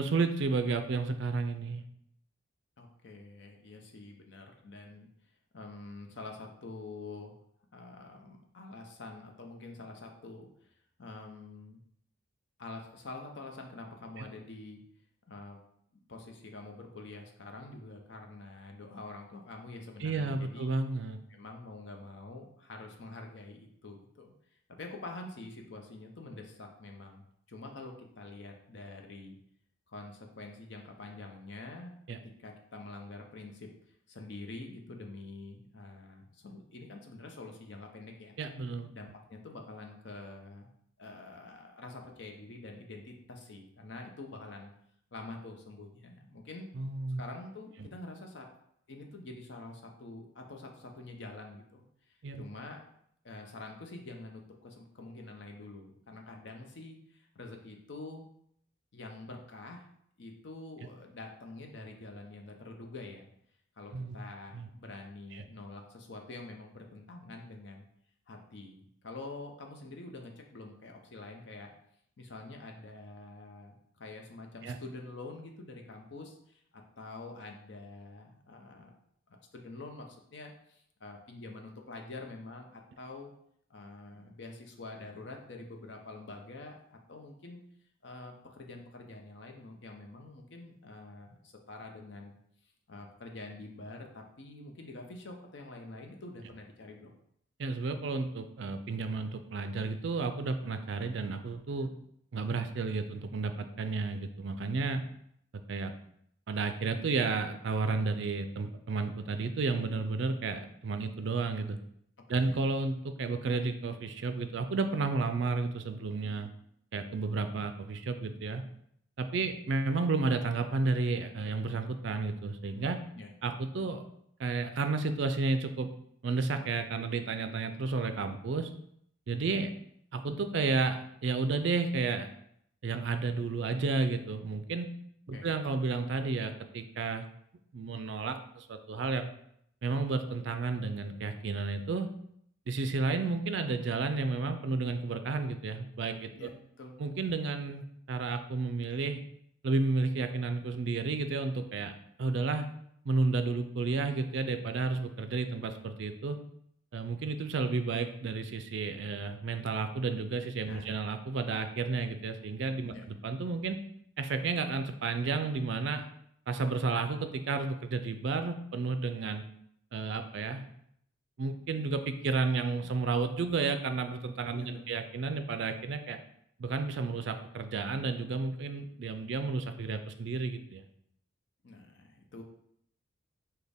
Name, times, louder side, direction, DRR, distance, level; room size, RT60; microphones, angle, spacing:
voice 1, 0.0-1.8 14.2-14.3 20.0-21.2 32.1-32.2 38.4-38.9 46.8-47.2 52.2-52.4 63.9-64.2 64.5-64.7 65.3-65.4 74.6-74.8 97.6-101.9 102.3-105.0 105.7-105.9 106.5-111.8 112.3-116.5 116.9-118.6 119.2-123.0 123.4-124.0 124.4-125.9 126.2-128.7 129.3-129.7 130.1-132.3 132.8-134.9 135.3-137.2 137.7-139.3 139.8-142.1 142.7-146.5 147.0-149.2 149.6-152.7 153.1-156.4 156.9-163.8 164.2-166.0 166.5-169.4 169.9-170.7 171.4-176.2 176.6-180.8, right 3 dB, 60° right, 8 dB, 0.4 m, -32 dB
voice 2, 2.8-5.1 5.5-7.3 7.7-10.7 11.0-11.8 12.6-14.8 15.3-15.6 16.1-20.7 21.3-24.3 24.7-27.2 27.5-29.4 29.9-33.7 34.1-38.4 38.9-40.7 41.0-44.7 45.1-46.7 47.2-48.5 48.9-52.8 53.2-58.3 58.9-59.9 60.2-63.3 63.8-67.8 68.3-71.7 72.2-78.9 79.3-83.3 83.7-87.6 88.0-92.4 92.9-97.2 112.3-112.6 123.1-123.3 135.3-135.5 146.4-146.5 146.8-146.9 160.7-160.9 162.9-163.1 174.5-174.9 181.6-182.4, left 2 dB, 60° left, 2 dB, 0.7 m, -46 dB
6.2 x 2.2 x 3.5 m, 0.69 s
head